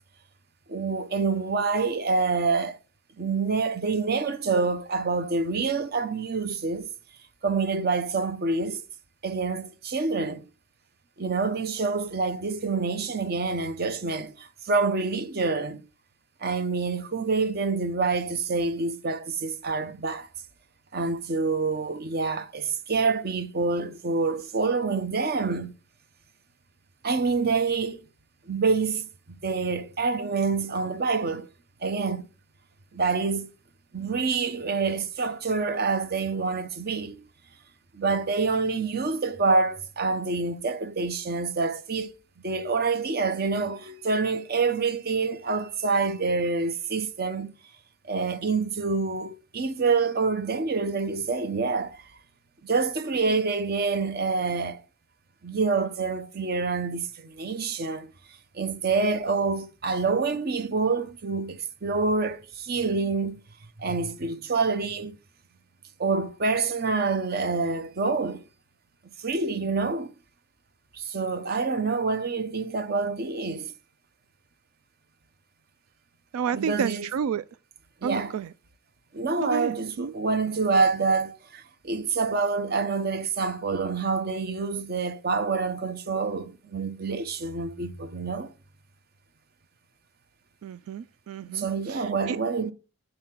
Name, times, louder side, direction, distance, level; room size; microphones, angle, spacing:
voice 1, 0.7-2.8 3.2-6.9 7.4-8.8 9.2-10.4 11.2-15.8 16.4-20.3 20.9-25.7 27.0-28.0 28.5-31.5 31.8-32.2 32.9-33.5 33.9-37.2 37.9-42.1 42.4-47.5 48.0-52.0 52.6-54.8 55.4-58.1 58.5-63.4 63.8-65.1 66.0-68.4 69.2-70.1 70.9-73.7 76.5-77.1 78.0-78.3 79.1-88.5 91.4-92.7, right 4 dB, 45° right, 0.7 m, -27 dB
voice 2, 76.3-77.4 78.0-78.5 79.4-80.1 90.6-92.4, right 7 dB, 80° right, 0.3 m, -31 dB
6.4 x 3.8 x 5.9 m
head